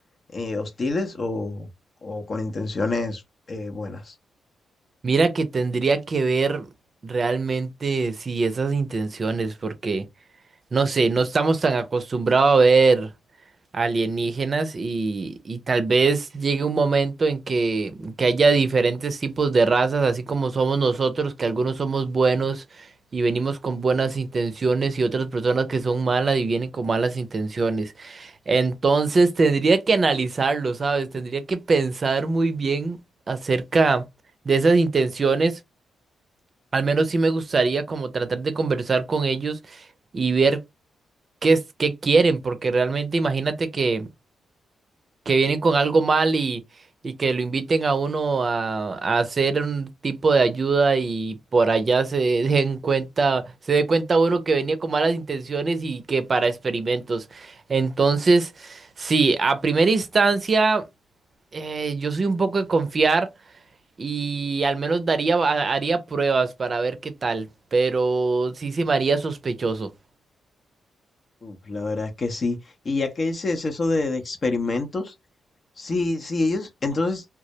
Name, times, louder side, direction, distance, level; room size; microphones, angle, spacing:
voice 1, 0.3-1.7 2.0-3.2 3.5-4.1 71.4-72.6 72.8-75.1 75.8-77.2, left 3 dB, 50° left, 0.6 m, -27 dB
voice 2, 5.0-6.7 7.0-10.0 10.7-13.1 13.7-22.9 23.1-33.0 33.3-34.0 34.5-35.6 36.7-39.8 40.1-40.6 41.4-44.1 45.3-46.6 47.0-53.4 53.7-60.9 61.5-63.3 64.0-67.5 67.7-69.9, right 4 dB, 45° right, 0.4 m, -22 dB
2.2 x 2.0 x 2.7 m
cardioid pair, 65°, 0 cm